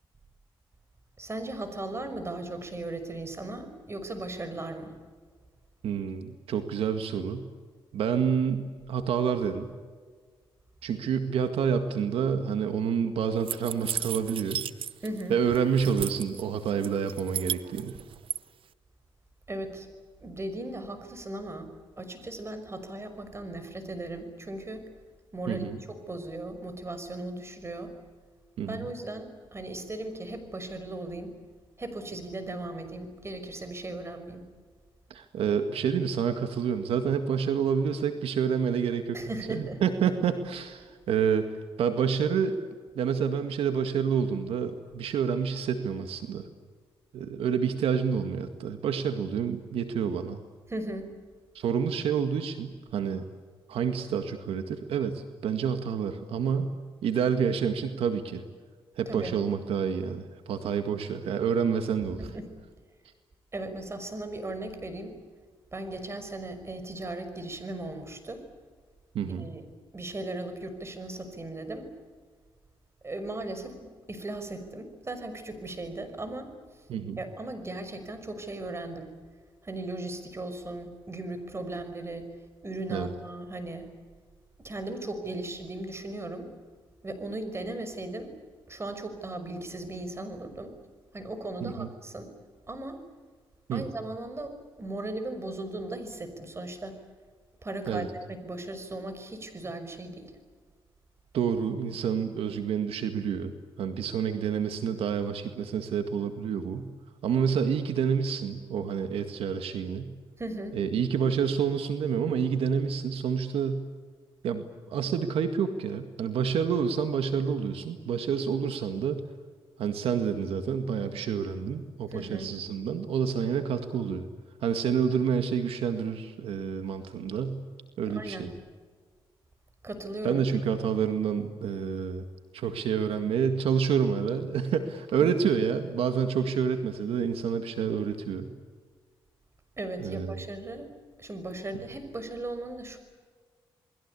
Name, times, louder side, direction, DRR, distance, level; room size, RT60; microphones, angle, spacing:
voice 1, 1.2-5.0 15.0-15.3 19.5-19.9 20.2-24.8 25.3-27.9 28.7-31.3 31.8-34.5 39.1-39.8 50.7-51.1 59.1-59.3 62.2-62.5 63.5-65.2 65.7-68.4 69.4-71.9 73.0-76.5 77.2-79.2 79.6-82.3 82.6-83.9 84.6-86.5 87.0-88.3 88.7-90.7 91.1-92.3 92.7-93.0 93.7-97.0 97.6-100.4 110.4-110.8 122.1-122.5 128.1-128.5 129.8-130.4 135.2-135.3 139.8-140.9 141.2-143.0, right 2 dB, 30° right, 9 dB, 5.7 m, -37 dB
voice 2, 5.8-7.5 7.9-9.7 10.8-14.6 15.3-18.0 25.5-25.8 28.6-28.9 35.1-42.6 43.0-46.5 47.1-50.4 51.5-53.2 53.7-56.7 57.0-58.4 59.0-62.2 69.1-69.5 76.9-77.2 82.9-83.1 91.6-91.9 93.7-93.9 97.9-98.1 101.3-106.9 107.2-110.1 110.7-113.8 114.4-119.2 119.8-124.2 124.6-127.6 128.0-128.5 130.2-132.2 132.5-138.5 140.0-140.4, right 7 dB, 85° right, 8 dB, 2.0 m, -28 dB
sound 1, 13.5-15.2 15.5-16.4 16.8-18.4, right 9 dB, 65° right, 0.8 m, -33 dB
28.5 x 21.0 x 8.5 m, 1.6 s
cardioid pair, 85°, 10 cm